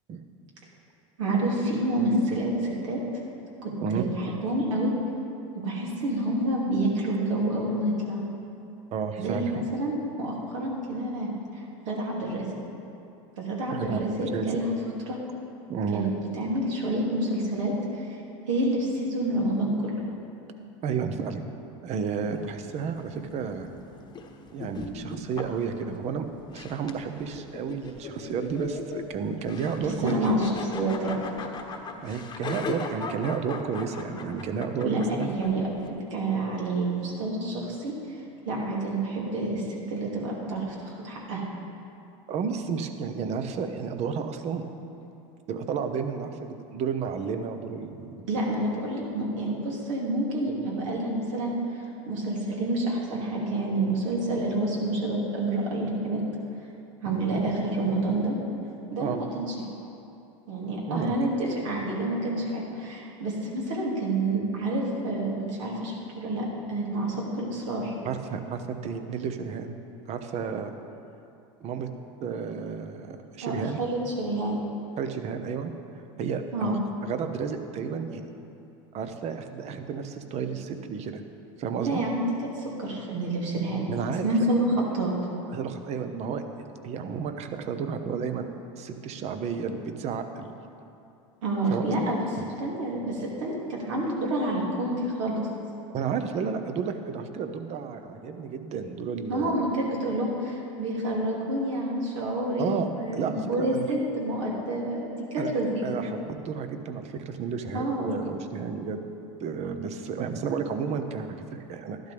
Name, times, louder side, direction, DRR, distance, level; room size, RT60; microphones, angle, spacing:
voice 1, 1.2-3.0 3.6-4.9 5.6-8.2 9.2-11.3 11.8-12.5 13.4-14.7 15.1-15.2 15.9-16.1 16.4-18.1 18.5-20.0 29.8-31.2 34.8-35.7 36.1-37.9 38.4-40.6 41.0-41.4 48.3-56.2 57.0-58.3 58.9-59.6 60.5-67.9 73.4-74.6 76.5-76.7 81.8-82.2 82.6-83.9 84.2-84.7 84.9-85.1 91.4-92.3 92.6-95.5 99.3-105.9 107.7-108.1, right 1 dB, 75° right, -3 dB, 2.8 m, -28 dB
voice 2, 3.8-4.4 8.9-9.5 13.7-14.6 15.7-16.1 20.8-21.5 21.8-23.7 24.5-26.2 26.5-30.5 32.0-35.3 42.3-44.6 45.5-48.3 57.1-57.2 59.0-59.2 60.9-61.1 68.0-69.8 70.1-70.7 71.6-71.9 72.2-73.8 75.0-75.7 76.2-78.3 78.9-81.2 81.6-82.0 83.9-84.5 85.5-86.4 86.8-88.5 88.8-90.5 91.7-92.1 92.4-92.5 95.9-99.6 102.1-103.9 105.4-105.5 105.8-109.0 109.4-112.1, right 6 dB, 45° right, 8 dB, 0.9 m, -32 dB
sound 1, 22.3-35.9, left 4 dB, 25° left, 1.1 m, -39 dB
12.5 x 11.5 x 3.5 m, 2.7 s
hypercardioid pair, 100°, 16 cm